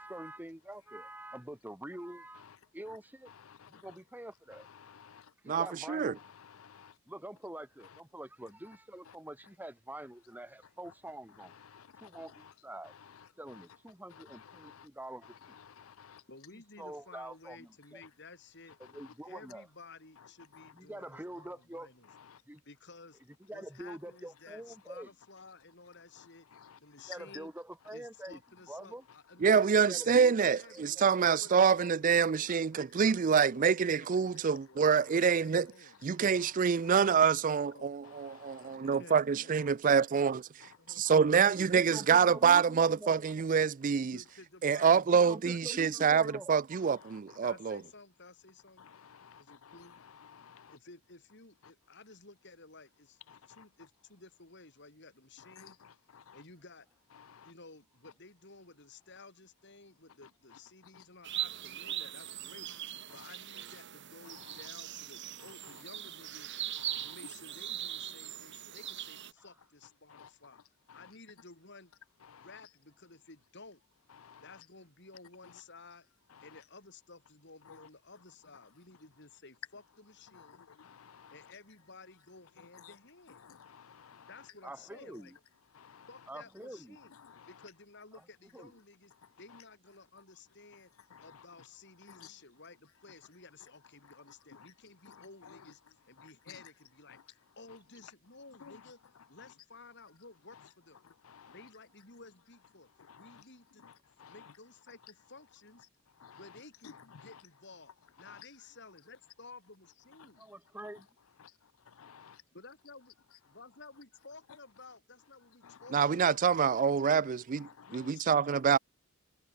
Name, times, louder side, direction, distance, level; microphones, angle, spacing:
voice 1, 0.0-2.4 2.7-3.3 3.7-4.7 5.4-6.2 7.1-11.5 12.0-13.0 13.4-15.6 16.5-18.0 18.9-19.7 20.7-21.9 22.5-22.6 23.5-25.1 27.1-28.4 28.7-29.0 29.8-31.1 41.6-43.2 44.9-46.6 84.6-85.4 86.3-87.0 88.5-88.7 110.4-111.0, right 1 dB, 10° right, 1.4 m, -46 dB
voice 2, 3.4-3.8 4.8-5.3 6.4-6.9 11.7-12.5 12.9-13.1 13.5-13.6 14.1-14.9 15.5-16.2 18.9-19.0 22.3-22.4 26.5-26.8 36.4-36.5 38.3-38.8 47.3-47.4 48.8-49.7 50.2-50.7 53.3-53.4 55.6-56.4 57.2-57.5 60.9-61.0 64.3-64.4 66.9-67.1 70.1-70.3 70.9-71.0 72.3-72.5 74.2-74.4 76.4-76.5 77.7-77.8 80.3-81.3 82.7-82.9 83.4-84.3 85.7-86.1 87.2-87.5 91.1-91.3 92.1-92.3 95.1-95.2 96.2-96.3 98.6-98.8 101.2-101.5 103.1-103.4 103.8-103.9 104.2-104.3 106.2-106.4 106.8-107.3 112.1-112.3 115.6-115.8 117.6-118.0, left 7 dB, 70° left, 0.6 m, -55 dB
voice 3, 5.5-6.1 29.4-35.7 36.0-40.4 41.0-44.2 44.6-47.8 115.9-118.8, right 6 dB, 35° right, 0.3 m, -26 dB
voice 4, 16.3-18.8 19.2-22.1 22.6-23.2 23.5-26.5 26.8-27.5 27.9-32.5 33.0-36.0 37.7-38.1 38.7-39.6 40.2-41.5 43.6-46.2 47.4-48.9 49.4-50.0 50.7-55.8 56.3-56.9 57.4-62.8 63.1-66.5 67.0-70.6 70.9-71.9 72.4-73.8 74.4-76.1 76.4-80.6 81.3-83.4 84.3-85.3 86.1-87.1 87.4-89.1 89.4-90.9 91.2-95.8 96.1-99.0 99.3-101.0 101.5-102.9 103.1-103.9 104.2-105.9 106.3-110.4 112.5-113.1 113.5-117.3 117.8-118.8, left 3 dB, 55° left, 4.4 m, -54 dB
sound 1, 61.2-69.3, right 11 dB, 55° right, 1.5 m, -40 dB
head